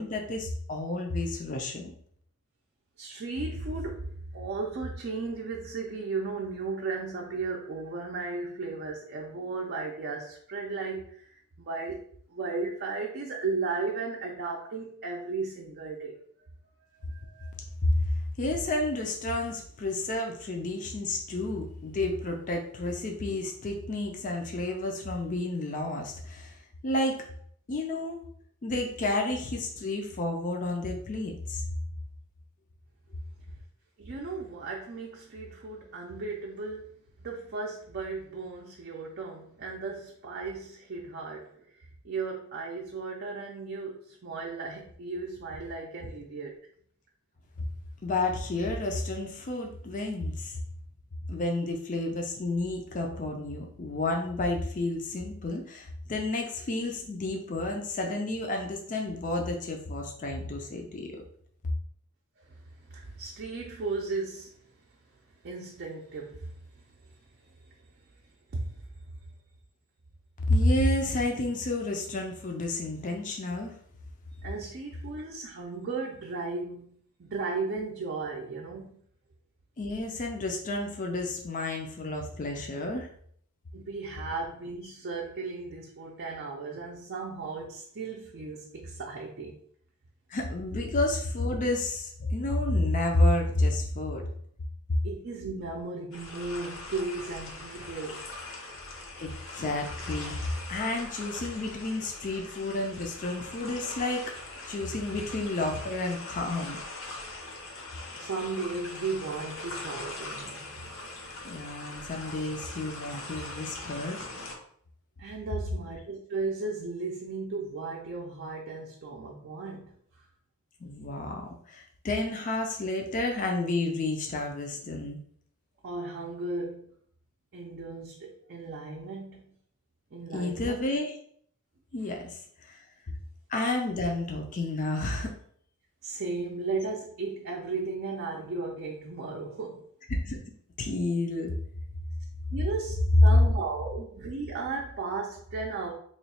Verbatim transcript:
that is always rushing. Street food also change with city, you know, new trends appear overnight, flavors evolve, ideas spread like wild, wildfire. It is alive and adapting every single day. Yes, and restaurants preserve traditions too. They protect recipes, techniques, and flavors from being lost. Like, you know, they carry history forward on their plates. You know what makes street food unbeatable? The first bite burns your tongue and the spice hit hard. Your eyes water and you smile like you smile like an idiot. But here, restaurant food wins when the flavors sneak up on you. One bite feels simple, the next feels deeper, and suddenly you understand what the chef was trying to say to you. Street food is instinctive. Yes, I think so. Restaurant food is intentional. And street food is hunger drive drive and joy, you know. Yes, and restaurant food is mindful of pleasure. We have been circling this for ten hours and somehow it still feels exciting. Because food is, you know, never just food. It is memory, mood, taste, and details. Exactly. And choosing between street food and restaurant food is like choosing between laughter and calm. Some days we want to shout, Yeah, and some days you want to whisper. and the smartest choice is listening to what your heart and stomach want. Wow. ten hours later, and we reached our wisdom. Or hunger induced enlightenment. Either Enlightenment. way, yes. I'm done talking now. Same. Let us eat everything and argue again tomorrow. Deal. You know, somehow we are past ten hours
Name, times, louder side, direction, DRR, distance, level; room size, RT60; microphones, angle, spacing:
voice 1, 0.0-1.9 17.8-18.1 18.4-26.6 26.8-27.2 27.7-28.2 28.6-31.6 47.6-47.7 48.0-50.6 51.3-61.1 70.5-73.8 79.8-83.1 90.3-94.3 99.2-104.3 104.7-106.8 111.4-114.2 120.8-125.2 130.3-131.1 131.9-132.8 133.5-135.3 140.2-140.5 140.8-141.5, left 2 dB, 35° left, 2 dB, 0.5 m, -30 dB
voice 2, 3.0-12.0 12.3-16.2 16.9-17.6 34.0-36.9 37.2-41.5 41.8-46.6 62.5-62.6 62.9-64.5 65.4-66.5 68.5-68.7 74.4-79.0 83.7-89.6 95.0-98.2 108.1-110.7 115.2-120.2 125.8-126.9 127.5-129.6 130.1-130.8 136.0-139.8 142.5-145.9, right 3 dB, 50° right, -2 dB, 0.5 m, -35 dB
sound 1, 96.1-114.5, left 2 dB, 60° left, 0.8 m, -42 dB
3.1 x 2.3 x 4.1 m, 0.62 s
head